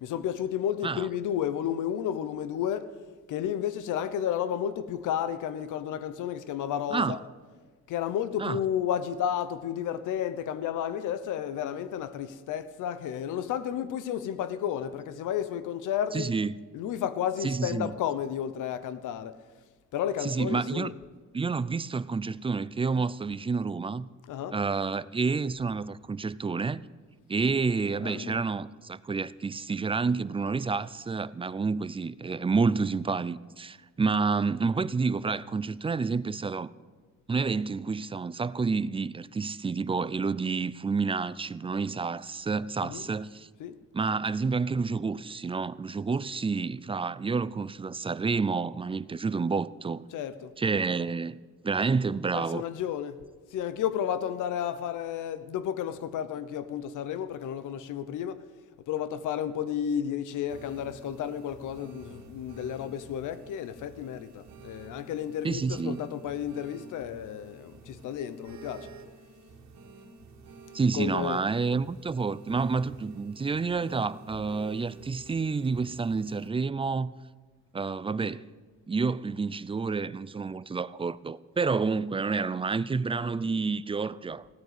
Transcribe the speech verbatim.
Mi sono piaciuti molto ah. i primi due, volume uno, volume due, che lì invece c'era anche della roba molto più carica, mi ricordo una canzone che si chiamava Rosa, ah. che era molto ah. più agitato, più divertente, cambiava, invece adesso è veramente una tristezza che, nonostante lui poi sia un simpaticone, perché se vai ai suoi concerti, sì, sì. lui fa quasi sì, stand-up sì, comedy oltre a cantare, però le canzoni... Sì, sì, ma sono... io, io l'ho visto al concertone, perché io mo sto vicino Roma, uh-huh. uh, e sono andato al concertone, e vabbè c'erano un sacco di artisti, c'era anche Bruno Risas, ma comunque sì, è, è molto simpatico, ma, ma poi ti dico, fra il concertone ad esempio è stato un evento in cui ci stavano un sacco di, di artisti tipo Elodie, Fulminacci, Bruno Risas, Sass, sì. ma ad esempio anche Lucio Corsi, no? Lucio Corsi, fra, io l'ho conosciuto a Sanremo, ma mi è piaciuto un botto, certo. cioè veramente bravo. Personaggione. Sì, anch'io ho provato ad andare a fare, dopo che l'ho scoperto anch'io appunto a Sanremo, perché non lo conoscevo prima, ho provato a fare un po' di, di ricerca, andare a ascoltarmi qualcosa, delle robe sue vecchie, e in effetti merita. E anche le interviste, sì, sì, ho ascoltato sì. un paio di interviste, e ci sta dentro, mi piace. Sì, Come... sì, no, ma è molto forte, ma, ma tu, ti devo dire la verità, uh, gli artisti di quest'anno di Sanremo, uh, vabbè, io il vincitore non sono molto d'accordo, però comunque non erano, ma anche il brano di Giorgia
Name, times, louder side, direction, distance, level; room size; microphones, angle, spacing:
voice 1, 0.0-2.9 3.3-7.2 7.9-16.3 16.7-19.4 19.9-20.9 24.3-24.6 28.0-28.4 42.8-43.1 43.6-43.8 50.1-50.5 52.3-53.2 53.5-58.4 58.9-68.9 70.9-71.4, left 9 dB, 85° left, 0.9 m, -32 dB
voice 2, 16.1-16.5 17.4-17.9 20.2-20.9 21.3-24.1 24.5-26.8 27.3-36.7 37.3-43.5 43.9-50.0 50.6-52.6 65.4-66.0 70.7-77.1 77.7-78.4 78.9-84.5, right 4 dB, 20° right, 0.4 m, -29 dB
sound 1, 60.5-76.5, right 3 dB, 65° right, 2.1 m, -50 dB
16.0 x 9.2 x 8.2 m
cardioid pair, 90°, 30 cm